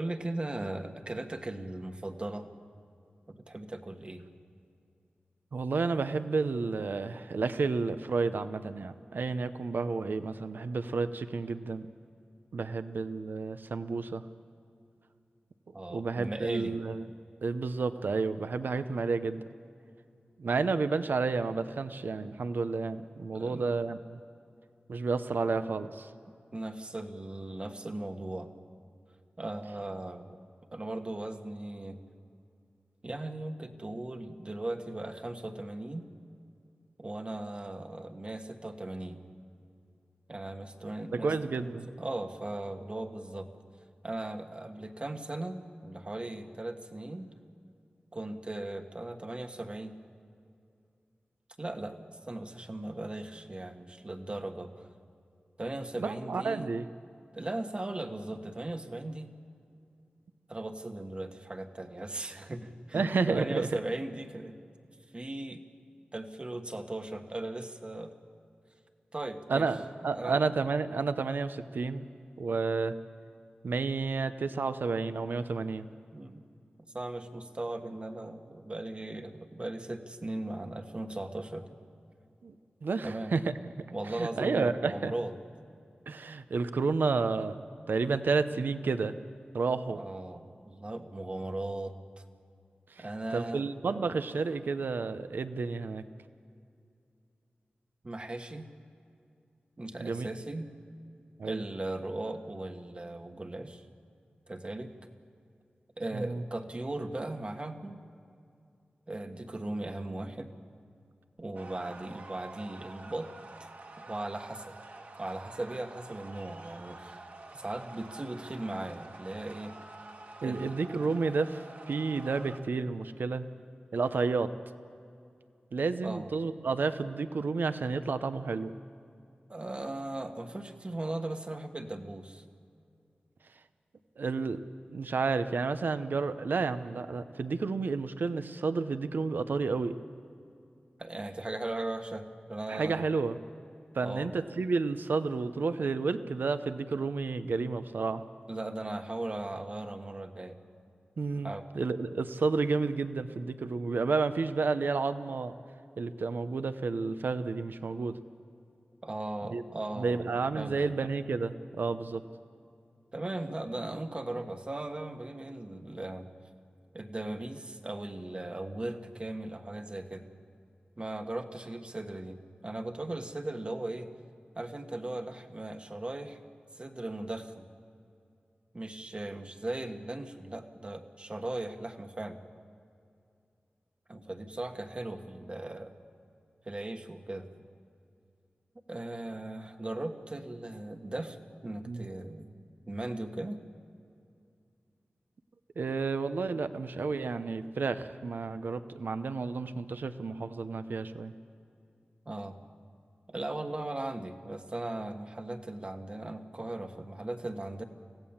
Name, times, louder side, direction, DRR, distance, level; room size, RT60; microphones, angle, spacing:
voice 1, 0.0-2.5 3.3-4.2 15.7-16.8 23.3-23.7 26.5-28.5 29.4-30.3 30.7-32.0 33.0-36.1 37.0-39.2 40.3-43.5 44.0-47.3 48.1-49.9 51.6-54.7 55.6-56.7 57.3-59.3 60.5-64.6 65.1-65.6 66.1-68.2 69.1-69.7 70.1-70.6 76.1-76.4 76.9-81.7 83.0-83.3 83.9-85.3 89.9-92.0 93.0-94.0 98.0-98.7 99.8-100.7 101.4-103.8 104.5-104.9 106.0-108.0 109.1-110.5 111.4-113.3 113.6-113.7 114.1-114.7 115.2-117.3 117.5-119.7 120.4-120.8 126.0-126.3 129.5-132.4 141.0-143.0 144.0-144.3 148.5-150.6 151.4-151.7 159.0-160.9 163.1-166.3 166.9-170.3 171.0-172.4 172.6-174.1 174.5-176.4 176.7-177.7 178.7-182.4 184.1-185.9 186.6-187.5 188.9-191.4 191.6-193.6 202.2-202.5 203.3-207.8, right 2 dB, 35° right, 6 dB, 1.3 m, -38 dB
voice 2, 5.5-11.9 12.5-14.2 15.9-17.1 17.4-19.4 20.4-24.2 24.9-26.1 41.1-41.9 56.0-56.9 62.9-63.8 69.5-72.1 72.4-72.9 73.6-75.9 82.4-82.5 82.8-83.4 84.1-85.1 86.1-87.6 87.9-89.1 89.5-90.0 93.0-93.1 93.3-96.0 100.0-100.3 101.4-101.6 106.1-106.4 120.4-123.5 123.9-124.5 125.7-128.7 134.2-134.6 134.9-140.0 142.7-143.4 143.9-148.2 151.2-155.5 156.0-158.2 159.5-159.6 160.0-162.2 191.9-192.1 195.8-201.3, right 4 dB, 85° right, 11 dB, 0.7 m, -31 dB
sound 1, 111.6-122.6, right 2 dB, 65° right, 2.1 m, -48 dB
25.5 x 16.5 x 7.2 m, 2.5 s
wide cardioid pair, 105°, 3 cm